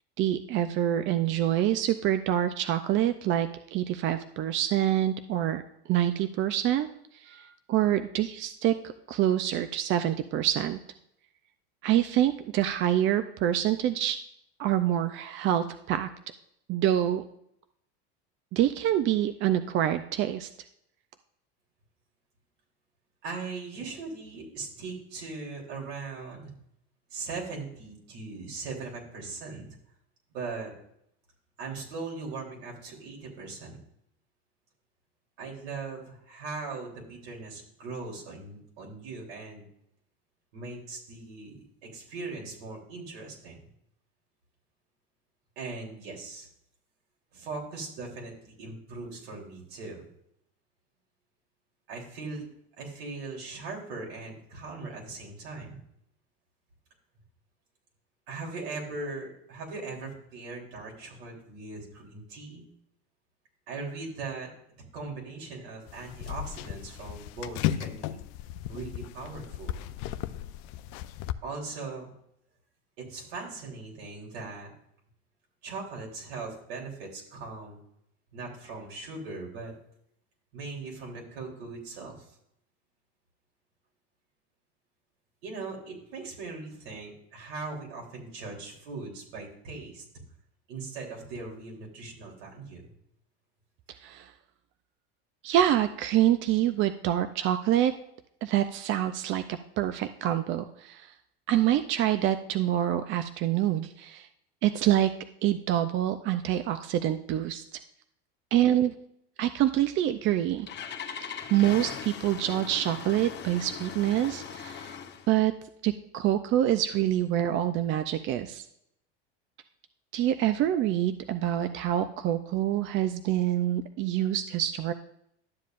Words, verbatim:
Do you ever enjoy super dark chocolate like eighty-five percent or ninety percent? Or do you stick closer to seventy percent? I think the higher percentage are more health packed, though they can be an acquired taste. I usually stick to around seventy to seventy-five percent, but I'm slowly warming up to eighty percent. I love how the bitterness grows on, on you and makes the experience more interesting. And yes, focus definitely improves for me too. I feel I feel sharper and calmer at the same time. Have you ever have you ever paired dark chocolate with green tea? I read that the combination of antioxidants from both can be really powerful. Also, it's fascinating that chocolate's health benefits come not from sugar but mainly from the cocoa itself. You know, it makes me rethink how we often judge foods by taste instead of their real nutritional value. Yeah, green tea with dark chocolate. That sounds like a perfect combo. I might try that tomorrow afternoon. It's like a double antioxidant boost. And I completely agree. Most people judge chocolate by sweetness, but the cocoa is really where all the magic is. Do you ever read about how cocoa has been used historically?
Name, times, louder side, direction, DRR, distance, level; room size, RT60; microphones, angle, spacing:
voice 1, 0.2-5.6 5.9-6.9 7.1-8.8 9.1-10.8 11.8-14.2 14.6-16.1 16.7-17.2 18.5-20.5 94.0-94.3 95.4-97.9 98.4-101.1 101.5-104.3 104.6-105.1 105.4-107.8 108.5-108.9 109.4-110.7 111.2-115.0 115.3-115.5 115.8-118.7 120.1-124.9, right 12 dB, 40° right, 11 dB, 0.5 m, -26 dB
voice 2, 23.2-26.5 27.1-29.7 30.3-30.7 31.6-33.8 35.4-39.7 40.5-41.5 41.8-43.6 45.6-46.5 47.3-50.1 51.9-52.5 52.8-55.8 58.3-62.6 63.7-64.5 64.9-68.2 68.7-69.7 71.4-72.1 73.0-74.7 75.6-77.8 78.3-79.7 80.5-82.4 85.4-90.0 90.7-92.9, right 3 dB, 75° right, -2 dB, 3.4 m, -39 dB
sound 1, 65.9-71.3, left 12 dB, 60° left, 0.6 m, -35 dB
Engine starting, 110.1-115.3, left 7 dB, 35° left, 1.0 m, -40 dB
12.5 x 7.3 x 2.5 m, 0.74 s
supercardioid pair, 105°, 31 cm